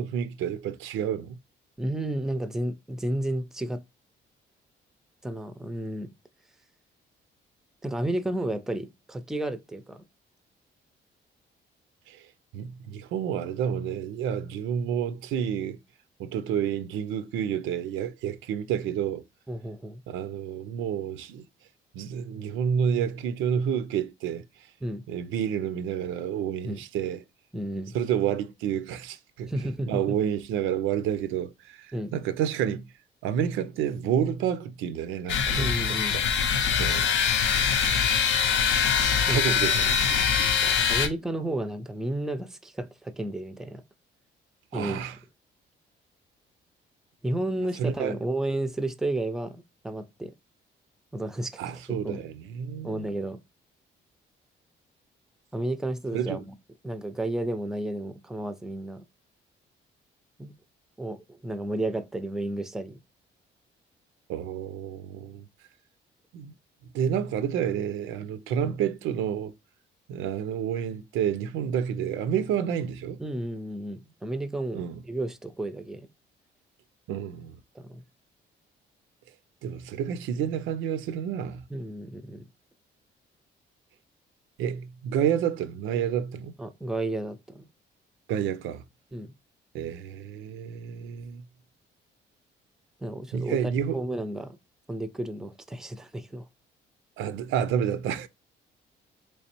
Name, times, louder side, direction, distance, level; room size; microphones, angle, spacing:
voice 1, 0.0-1.4 12.1-12.3 12.5-15.8 16.2-19.2 20.1-21.4 21.9-24.4 25.1-27.2 27.9-29.5 29.9-32.9 33.2-36.3 36.8-37.2 37.8-38.0 39.3-40.9 44.7-45.2 47.8-48.1 51.6-53.1 56.1-56.4 64.3-65.5 66.3-66.5 66.9-69.5 70.1-73.2 74.7-75.0 77.1-77.6 79.6-81.6 84.6-86.5 88.3-88.8 89.7-91.4 93.3-94.0 97.2-98.3, right 8 dB, 90° right, 0.4 m, -29 dB
voice 2, 1.8-3.8 5.2-6.1 7.8-10.0 19.5-20.0 24.8-25.0 26.6-26.8 27.5-27.9 29.5-30.2 31.9-32.1 35.6-36.2 39.2-39.5 40.9-43.8 44.7-45.0 47.2-50.3 51.1-51.6 51.9-52.2 52.8-53.4 55.5-56.5 56.8-59.0 60.4-60.5 61.0-63.0 68.6-68.8 73.2-76.1 77.7-78.0 81.7-82.5 86.6-87.7 89.1-89.3 93.0-94.6 94.9-96.4, right 1 dB, ahead, 0.4 m, -32 dB
sound 1, 35.3-41.1, left 7 dB, 75° left, 0.6 m, -23 dB
3.2 x 3.1 x 2.8 m
cardioid pair, 90°, 20 cm